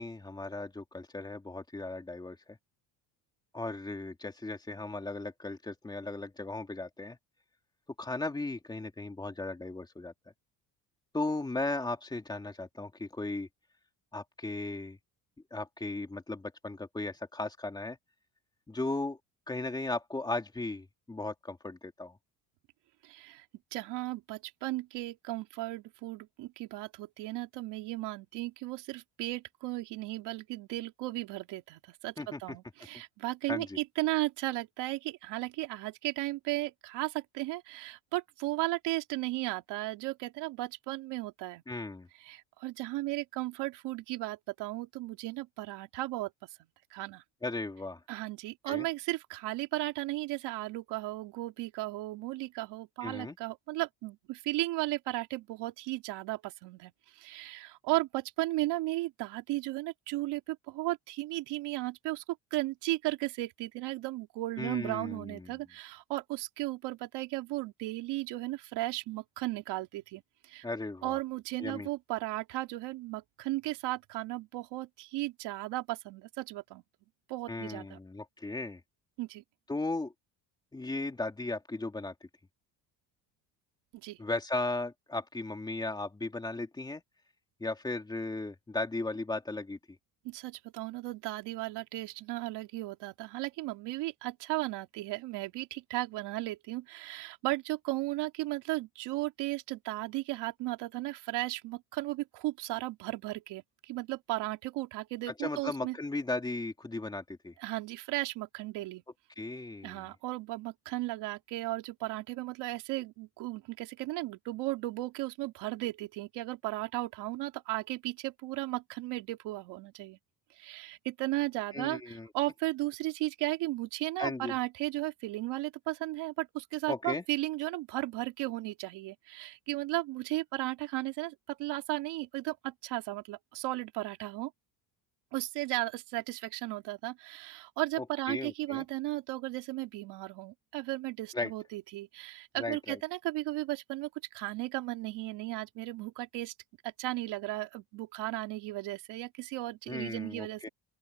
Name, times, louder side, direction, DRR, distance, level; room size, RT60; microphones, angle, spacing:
voice 1, 0.0-2.4 3.5-7.2 8.0-10.1 11.1-13.5 14.1-15.0 15.5-18.0 18.7-19.2 19.5-22.1 32.2-32.4 33.5-33.8 41.7-42.1 47.4-48.0 48.7-48.9 53.0-53.4 64.6-65.6 70.6-71.2 71.6-71.9 77.5-78.8 79.7-80.1 80.7-82.1 84.2-87.0 87.6-89.8 105.4-107.5 109.4-110.1 121.7-122.3 124.2-124.5 126.9-127.2 138.0-138.8 141.3-141.5 142.6-143.0 149.9-150.7, left 2 dB, 10° left, 2.6 m, -36 dB
voice 2, 23.0-23.4 23.7-32.1 32.4-41.6 42.2-46.3 46.9-47.2 48.1-62.2 62.5-70.6 71.0-76.8 77.3-78.0 79.2-79.4 83.9-84.2 90.2-106.0 107.6-109.0 109.8-120.2 120.6-134.5 135.3-146.5 146.8-150.7, right 18 dB, 80° right, 3.1 m, -35 dB
open air
cardioid pair, 170°, 40 cm